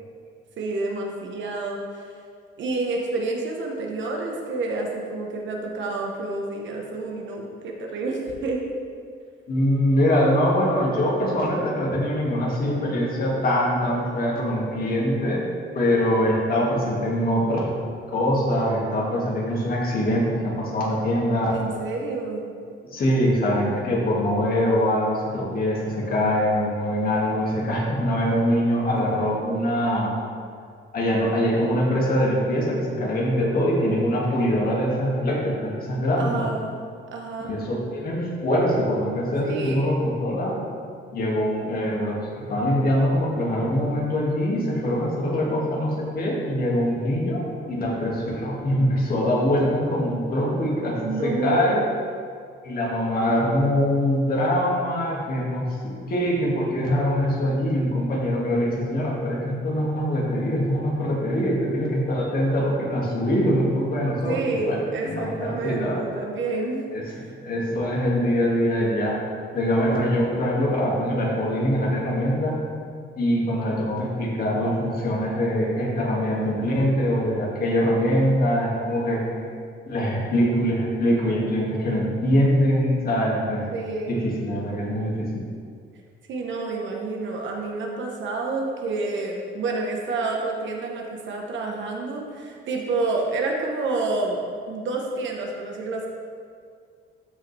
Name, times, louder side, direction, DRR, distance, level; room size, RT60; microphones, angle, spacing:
voice 1, 0.6-2.0 2.6-8.6 21.5-22.5 29.1-29.3 36.2-36.8 37.1-37.5 39.4-39.9 51.0-51.9 64.2-66.8 83.7-84.3 86.3-96.1, right 3 dB, 70° right, 0 dB, 1.3 m, -29 dB
voice 2, 9.5-15.5 15.7-17.7 18.1-21.6 22.8-30.1 30.9-36.4 37.5-40.6 41.1-51.8 52.6-66.0 66.9-67.0 67.4-69.2 69.5-72.6 73.2-79.3 79.9-83.7 84.1-85.5, equal, 45° left, -4 dB, 2.2 m, -23 dB
13.5 x 5.6 x 3.4 m, 2.3 s
cardioid pair, 155°, 20 cm